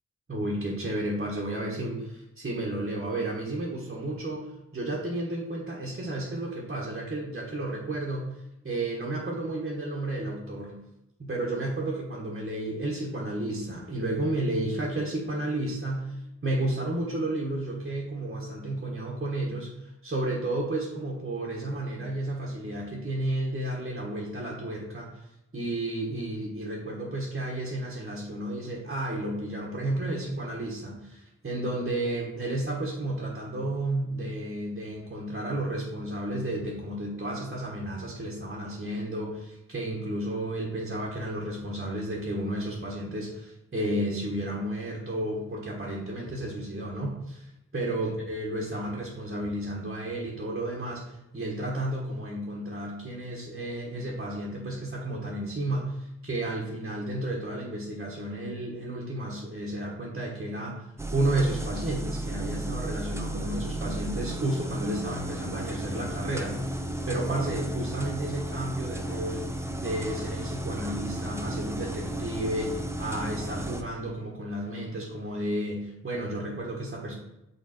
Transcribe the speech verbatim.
Uy, qué chévere, parce. Voy a ver si, si me lo leo. A ver, a mí sí me gustó mucho. Yo ya teniendo en cuenta, es que sabes qué es lo que pasa, ya que, ya que lo recuerdo, eh, no me acuerdo muy bien del nombre del autor, pero yo me acuerdo que cuando me leí El psicoanalista y luego me leí Jaque al psicoanalista, me gustaron mucho los libros. Yo quedé como bastante encoñado con ellos, sobre todo pues como por esa manera y esa facilidad que tiene él de darle la vuelta a la tuerca. Y, y- y recuerdo pues que hay escenas en las que uno dice, ay, lo pillaron. Por ejemplo, en el psicoanalista, en donde él está pues como tratando de, de encontrar a los responsables de, de como de todas estas amenazas que le estaban haciendo, que incluso él pensaba que eran los responsables de que uno de sus pacientes eh, se hubiera muerto, porque aparentemente se suicidó, ¿no? Pero que lo estaban responsabilizando a él y todo lo demás, y él tratando como de encontrar quién es eh, ese paciente pues que está como tan encima, que al final dentro de toda la investigación él en últimas eh, se da cuenta de que era uno de sus pacientes, que había estado relacionado con uno de sus pacientes justo cuando él estaba empezando a ejercer la carrera. Pero parce, justamente ese cambio de rol, de ser el psicoanalista a ser un detective, a estar jugando como con las mentes, como de, bueno, yo recuerdo que esta persona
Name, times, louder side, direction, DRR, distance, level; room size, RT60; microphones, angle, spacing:
voice 1, 0.3-8.3 8.6-10.7 11.2-25.2 25.5-60.8 61.1-69.4 69.8-77.1, right 1 dB, 35° right, -3 dB, 1.4 m, -32 dB
sound 1, 61.0-73.8, right 1 dB, 10° right, 0.6 m, -34 dB
6.2 x 3.5 x 4.3 m, 0.89 s
cardioid pair, 65°, 30 cm